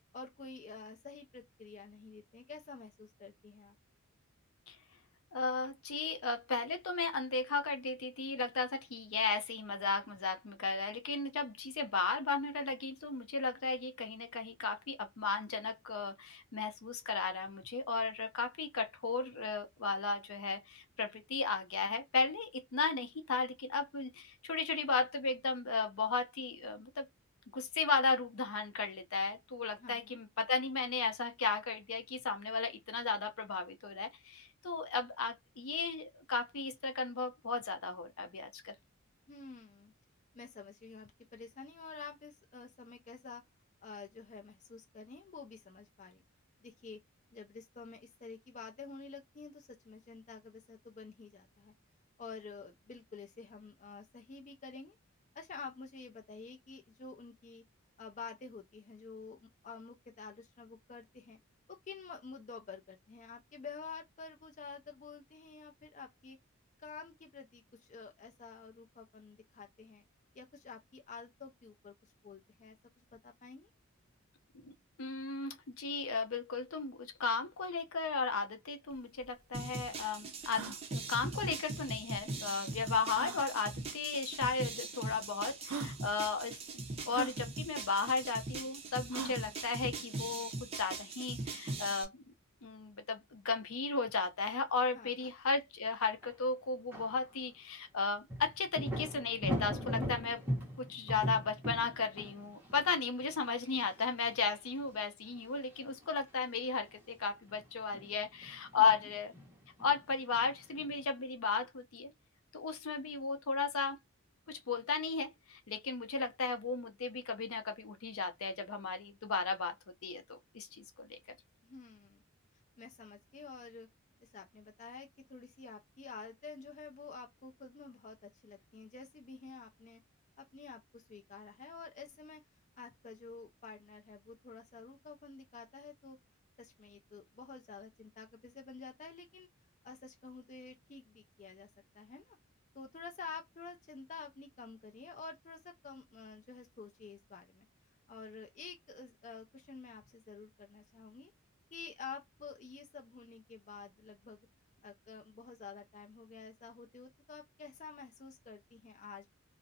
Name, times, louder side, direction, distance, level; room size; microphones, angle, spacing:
voice 1, 0.1-3.8 29.8-30.2 39.3-39.9 40.3-43.4 43.8-46.2 46.6-47.0 47.3-51.7 52.2-55.0 55.3-57.6 58.0-61.4 61.7-66.4 66.8-70.0 70.3-71.9 72.2-73.7 94.9-95.3 108.8-108.9 121.6-122.2 122.8-123.9 124.2-130.0 130.4-132.4 132.8-136.2 136.6-139.5 139.8-141.7 141.9-142.4 142.7-147.7 148.1-151.3 151.7-154.5 154.8-159.3, left 5 dB, 35° left, 0.4 m, -49 dB
voice 2, 5.3-27.1 27.5-38.7 74.6-74.7 75.0-92.1 92.6-100.4 100.8-109.3 109.8-112.1 112.5-114.0 114.5-119.7 120.0-121.2, left 4 dB, 80° left, 0.6 m, -35 dB
sound 1, 78.9-79.0 79.2-79.3 79.8-79.9 80.4-80.8 82.1-82.2 83.1-83.4 84.4-84.5 85.2-85.3 85.7-86.0 87.1-87.4 89.1-89.4, right 4 dB, 80° right, 0.5 m, -41 dB
sound 2, 79.5-92.1, right 2 dB, 25° right, 0.5 m, -41 dB
sound 3, 96.2-96.3 96.9-97.2 98.3-104.5 104.7-104.9 105.4-105.6 105.8-106.1 106.3-106.6 107.5-110.0 110.3-111.0, equal, 10° right, 0.9 m, -40 dB
2.5 x 2.0 x 2.6 m
head